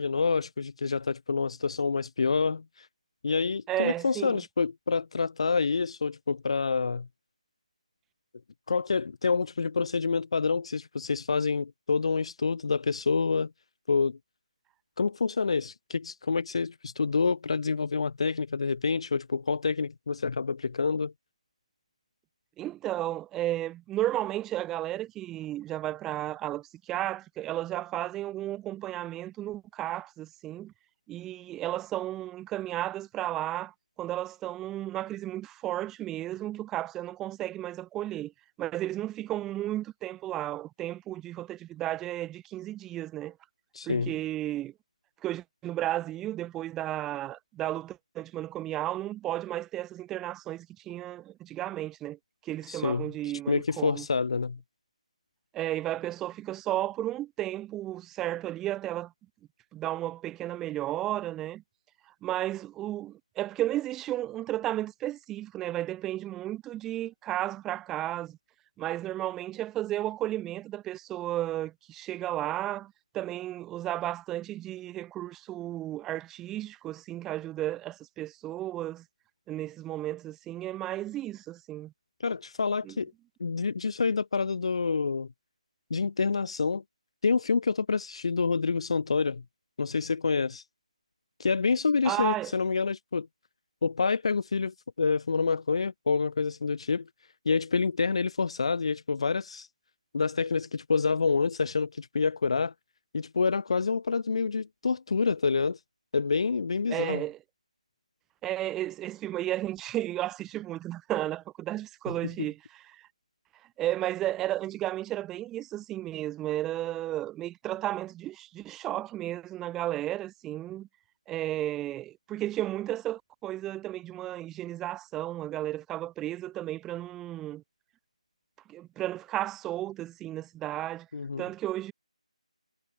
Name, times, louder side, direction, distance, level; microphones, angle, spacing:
voice 1, 0.0-2.9 3.2-7.1 8.7-13.5 13.9-14.2 15.0-21.1 43.7-44.1 52.7-53.1 53.5-54.6 82.2-83.1 83.4-85.3 85.9-86.8 87.2-89.4 89.8-90.6 91.4-93.3 93.8-97.0 97.4-99.7 100.1-102.7 103.1-105.8 106.1-107.2 131.1-131.4, left 4 dB, 50° left, 0.9 m, -27 dB
voice 2, 3.7-4.4 22.6-30.7 31.1-38.3 38.6-43.4 43.8-44.7 45.2-54.1 55.5-59.1 59.7-61.6 62.2-68.4 68.8-79.0 79.5-81.9 82.8-83.0 92.0-92.5 106.9-107.4 108.4-113.1 113.8-120.9 121.3-127.6 128.7-131.1 131.4-131.9, right 14 dB, 10° right, 2.7 m, -33 dB
figure-of-eight pair, 165°, 4 cm